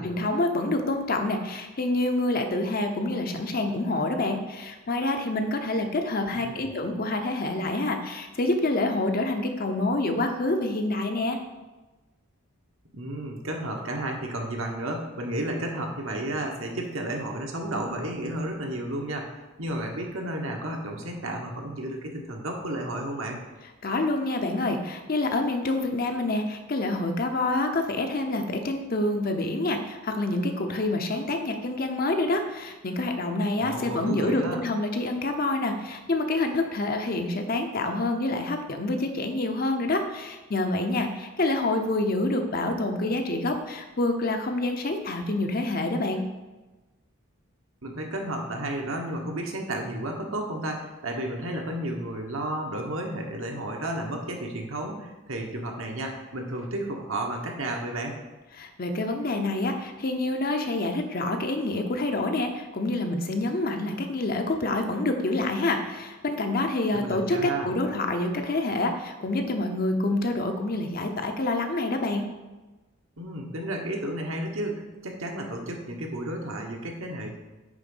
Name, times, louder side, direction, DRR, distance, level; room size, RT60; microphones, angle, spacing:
voice 1, 0.0-11.4 23.8-46.2 58.6-72.2, left 2 dB, 45° left, 5 dB, 0.7 m, -27 dB
voice 2, 6.3-6.7 12.9-23.4 33.6-34.6 47.8-58.2 66.9-67.7 73.2-77.4, right 1 dB, 65° right, 1 dB, 1.3 m, -32 dB
9.1 x 3.8 x 5.4 m, 1.1 s
head